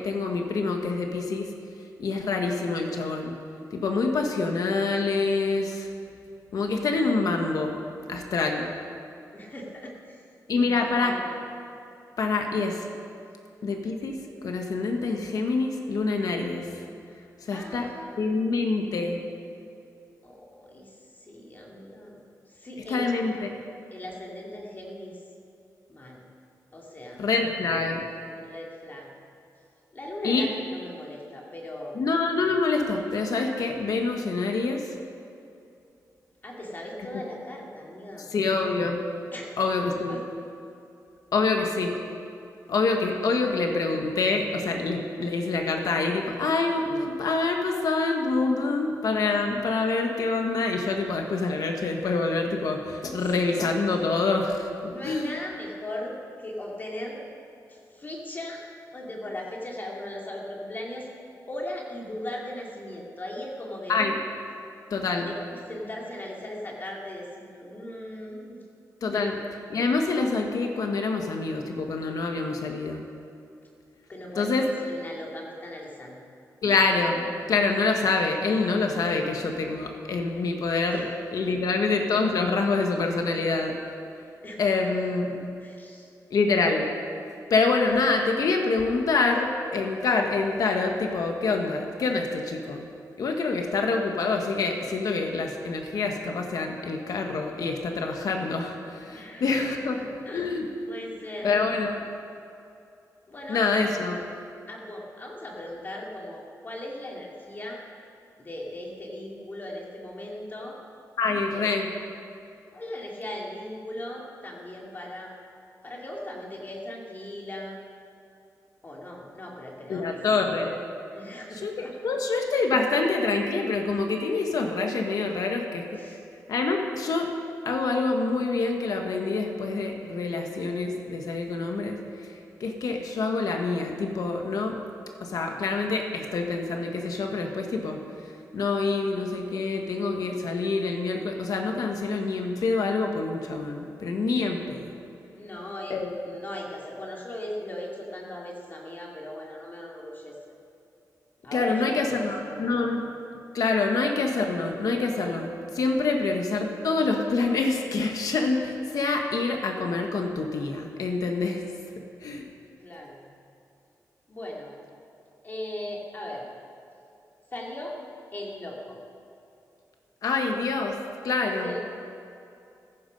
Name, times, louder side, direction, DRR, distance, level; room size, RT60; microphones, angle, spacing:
voice 1, 0.0-1.5 2.0-3.4 3.7-5.9 6.5-7.8 8.1-8.7 10.5-11.1 12.2-12.9 13.6-16.7 17.4-17.9 18.2-19.2 22.9-23.5 27.2-28.0 30.2-30.5 31.9-34.9 38.3-39.1 39.6-40.2 41.3-41.9 42.7-55.3 63.9-64.1 64.9-65.3 69.0-69.4 69.7-73.0 74.4-74.6 76.6-83.9 84.6-85.5 86.3-86.9 87.5-92.8 93.2-100.7 101.4-102.0 103.5-104.2 111.2-111.9 119.9-120.7 121.6-126.2 126.5-127.3 127.6-134.8 135.2-138.0 138.5-144.8 145.9-146.1 151.5-153.0 153.5-161.6 162.2-162.4 170.2-171.0 171.2-171.7, left 3 dB, 70° left, 3 dB, 1.3 m, -26 dB
voice 2, 9.3-11.3 17.5-18.7 20.2-23.1 23.9-25.2 25.9-26.2 26.7-27.3 28.4-29.1 29.9-32.0 36.4-38.3 39.3-39.6 40.1-40.4 53.2-53.3 54.9-57.2 57.7-58.6 58.9-61.1 61.5-64.0 65.2-68.6 69.1-69.2 74.1-74.5 74.8-76.2 80.9-81.1 81.5-81.7 84.4-84.6 85.3-86.1 99.1-99.7 100.0-100.5 100.9-101.5 103.3-103.9 104.7-107.8 108.4-110.8 111.5-111.7 112.7-115.3 115.8-117.8 118.8-120.2 121.1-121.9 126.0-126.2 145.3-146.0 146.2-150.4 151.4-152.8 162.8-163.3 164.3-164.7 165.4-166.5 167.5-168.0 168.3-169.0 171.4-171.8, left 1 dB, 30° left, -2 dB, 2.6 m, -38 dB
15.5 x 14.5 x 5.3 m, 2.6 s
wide cardioid pair, 140°, 6 cm